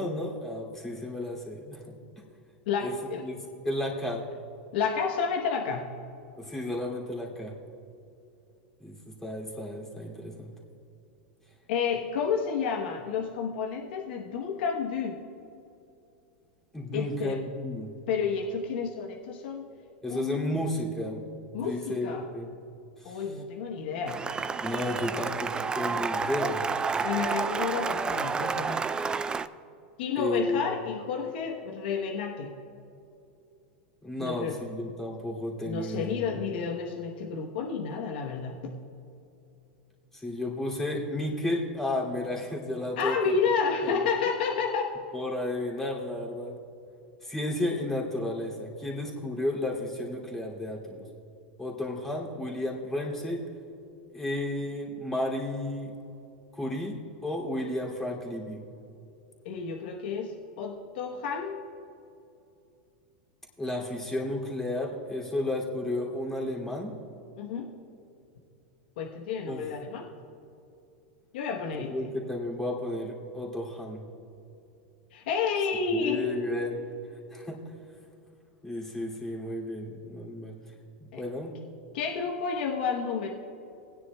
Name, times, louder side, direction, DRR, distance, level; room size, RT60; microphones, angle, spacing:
voice 1, 0.0-2.0 2.8-2.9 3.2-3.4 3.6-4.2 6.4-7.5 8.8-10.5 16.7-17.9 20.0-21.2 21.6-22.1 22.3-22.5 23.0-23.2 24.6-26.6 30.2-30.6 34.0-36.3 40.1-43.3 43.8-44.1 45.1-46.5 47.2-51.0 51.6-53.4 54.1-55.9 56.5-58.6 63.6-66.9 69.5-69.6 71.9-74.0 75.9-76.8 77.3-77.6 78.6-80.6 81.2-81.5, left 1 dB, 10° left, -3 dB, 2.6 m, -32 dB
voice 2, 2.7-3.2 4.7-5.9 11.7-15.2 16.9-17.4 18.1-19.7 20.1-20.6 21.5-22.3 23.0-24.2 27.0-28.8 30.0-32.5 34.2-34.6 35.6-38.6 43.0-44.9 59.4-61.6 67.4-67.7 69.0-70.1 71.3-72.1 75.1-76.3 81.1-81.2 81.9-83.3, left 6 dB, 70° left, 1 dB, 1.0 m, -30 dB
Cheering / Applause, 24.1-29.5, right 5 dB, 15° right, 0.3 m, -30 dB
20.0 x 9.8 x 2.3 m, 2.7 s
hypercardioid pair, 115°, 5 cm